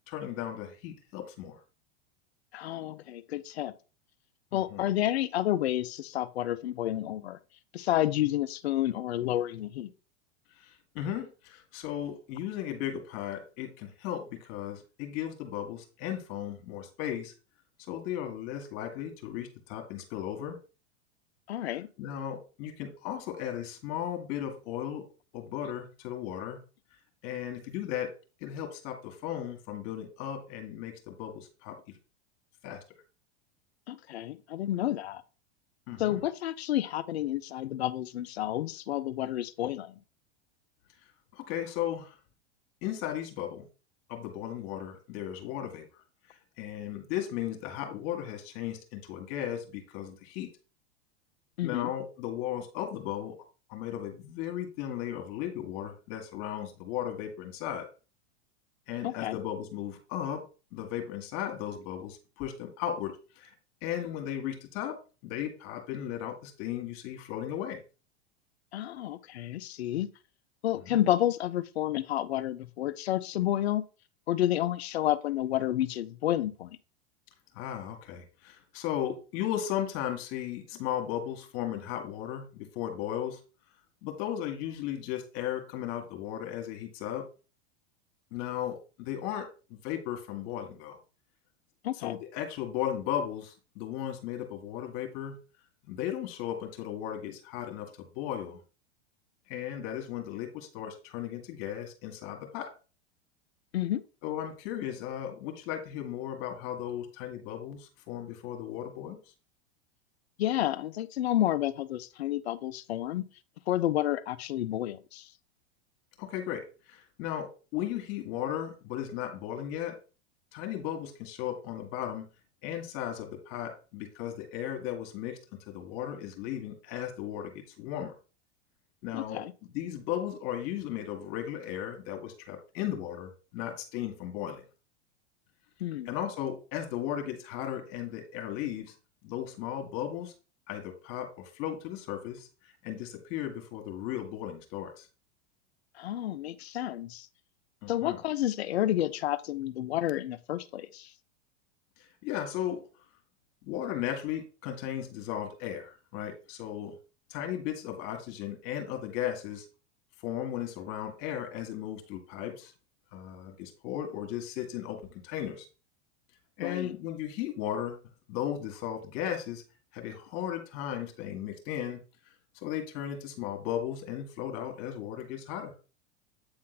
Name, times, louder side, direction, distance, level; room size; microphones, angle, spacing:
voice 1, 0.1-1.6 4.5-4.9 10.5-17.3 17.8-20.6 21.7-25.1 25.3-26.6 27.2-28.1 28.4-31.8 32.6-32.8 35.9-36.2 41.3-42.2 42.8-43.7 44.1-46.0 46.3-50.5 51.6-53.4 53.7-57.9 58.9-60.4 60.7-63.5 63.8-67.8 70.9-71.0 77.5-83.4 84.0-87.3 88.3-91.0 92.0-95.4 95.9-98.6 99.5-102.7 104.2-109.2 116.2-120.0 120.5-122.3 122.6-128.1 129.0-129.4 129.7-134.6 136.1-138.9 139.2-140.3 140.7-145.1 147.8-148.2 152.0-152.8 153.6-157.0 157.3-159.7 160.2-162.7 163.1-165.7 166.6-168.0 168.3-169.6 169.9-172.3 172.6-175.7, left 11 dB, 55° left, 1.9 m, -36 dB
voice 2, 2.5-3.7 4.5-7.4 7.7-9.9 21.5-21.9 33.9-35.2 36.0-40.0 51.6-51.9 59.0-59.4 68.7-70.1 70.6-73.8 74.3-76.7 91.8-92.2 103.7-104.0 110.4-113.3 113.7-115.3 129.1-129.5 135.8-136.1 146.0-147.3 147.9-151.1 166.6-166.9, left 13 dB, 80° left, 0.6 m, -30 dB
8.7 x 3.8 x 4.2 m
hypercardioid pair, 110°, 32 cm